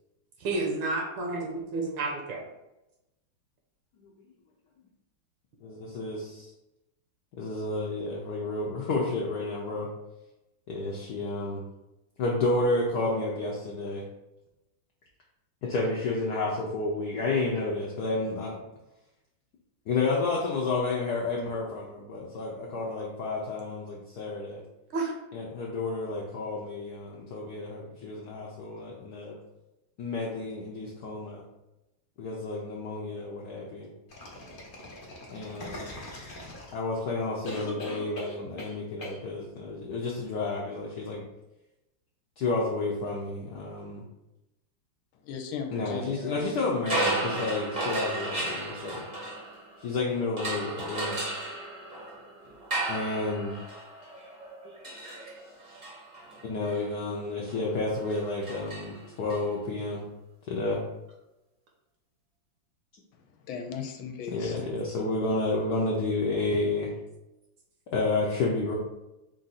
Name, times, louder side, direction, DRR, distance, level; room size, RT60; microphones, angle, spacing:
voice 1, 0.4-2.4 24.9-25.1, right 3 dB, 75° right, 0 dB, 1.4 m, -30 dB
voice 2, 5.6-6.5 7.3-9.9 10.7-11.6 12.2-14.1 15.6-18.6 19.9-24.6 25.3-29.4 30.0-31.4 32.2-33.9 35.3-35.9 36.7-41.2 42.4-44.0 45.7-49.0 49.8-51.2 52.9-53.6 56.4-60.0 60.5-60.8 64.3-67.0 67.9-68.7, left 3 dB, 70° left, -3 dB, 1.0 m, -30 dB
Bong Hit and Cough, 34.1-37.0 37.4-38.7 39.0-39.2, left 1 dB, 45° left, 0.7 m, -40 dB
voice 3, 45.2-46.5 63.5-64.6, left 6 dB, 90° left, 4 dB, 1.4 m, -37 dB
sound 1, 46.8-49.9 50.4-59.4, right 2 dB, 35° right, 0.7 m, -35 dB
4.5 x 2.5 x 4.0 m, 0.95 s
omnidirectional pair, 2.2 m